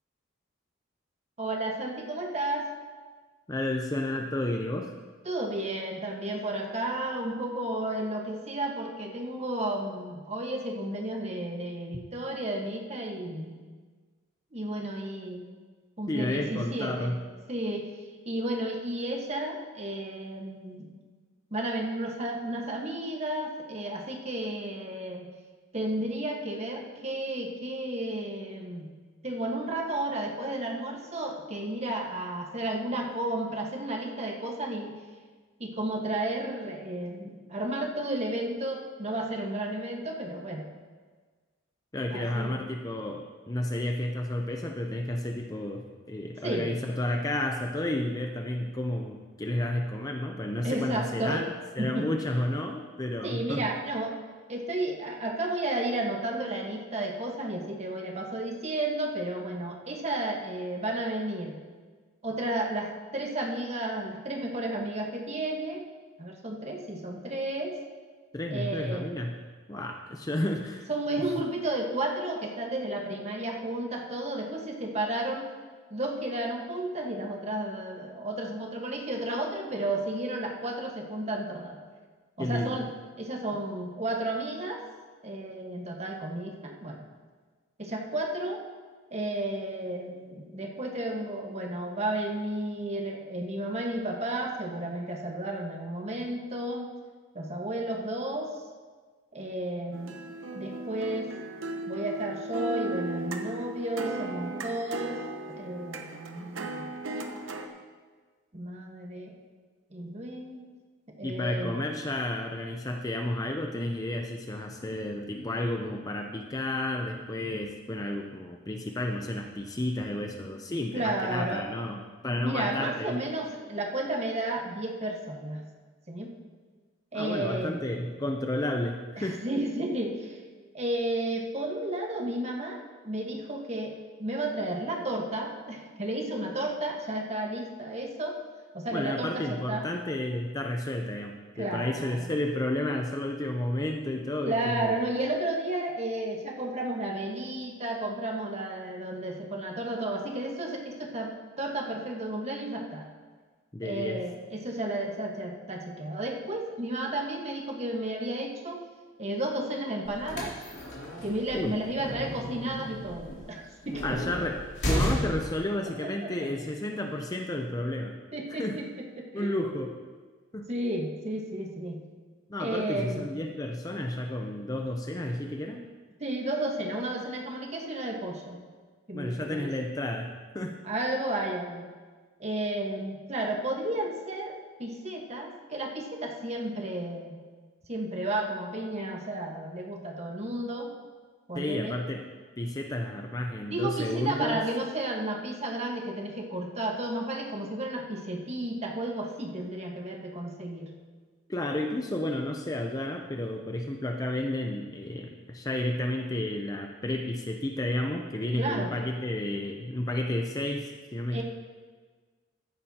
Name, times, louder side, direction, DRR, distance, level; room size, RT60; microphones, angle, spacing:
voice 1, 1.4-2.7 5.2-13.6 14.5-15.5 16.0-17.1 17.5-17.9 18.2-20.9 21.5-25.3 25.7-28.9 29.2-35.0 35.6-40.6 42.1-42.6 46.4-46.7 50.6-52.2 53.2-54.1 54.5-61.6 62.2-65.8 66.2-67.7 68.5-69.1 70.9-75.5 75.9-81.8 82.4-82.9 83.2-84.8 85.2-87.1 87.8-88.6 89.1-96.9 97.3-98.5 99.3-100.2 100.5-101.3 101.9-105.2 105.5-106.9 108.5-109.3 109.9-110.6 111.1-111.7 120.9-121.7 122.4-125.6 126.1-126.3 127.1-127.8 129.2-130.4 130.7-138.4 138.7-139.9 141.5-142.3 144.4-153.1 153.8-158.8 159.2-160.5 161.2-164.2 164.9-165.0 166.0-166.5 168.3-168.9 169.2-169.8 170.7-172.0 172.6-173.3 176.2-178.6 179.1-179.7 180.8-181.8 182.4-187.3 187.9-190.9 191.5-191.9 193.6-200.9 208.6-208.9 211.3-211.4, right 1 dB, 35° right, 1 dB, 1.4 m, -32 dB
voice 2, 3.5-4.9 16.1-17.2 41.9-53.6 68.3-69.4 69.7-70.9 82.4-82.9 111.2-123.2 127.1-129.4 138.9-145.0 153.7-154.2 161.5-161.8 164.0-164.6 164.9-168.2 168.5-168.8 169.3-169.9 170.5-170.7 172.5-175.9 179.1-180.8 191.5-192.2 192.6-194.6 201.5-211.4, left 1 dB, 20° left, 3 dB, 0.6 m, -32 dB
Random stringz, 99.9-107.7, right 2 dB, 80° right, 0.9 m, -36 dB
sound 1, 160.0-165.6, equal, 60° left, 3.0 m, -33 dB
14.5 x 11.0 x 2.9 m, 1.4 s
head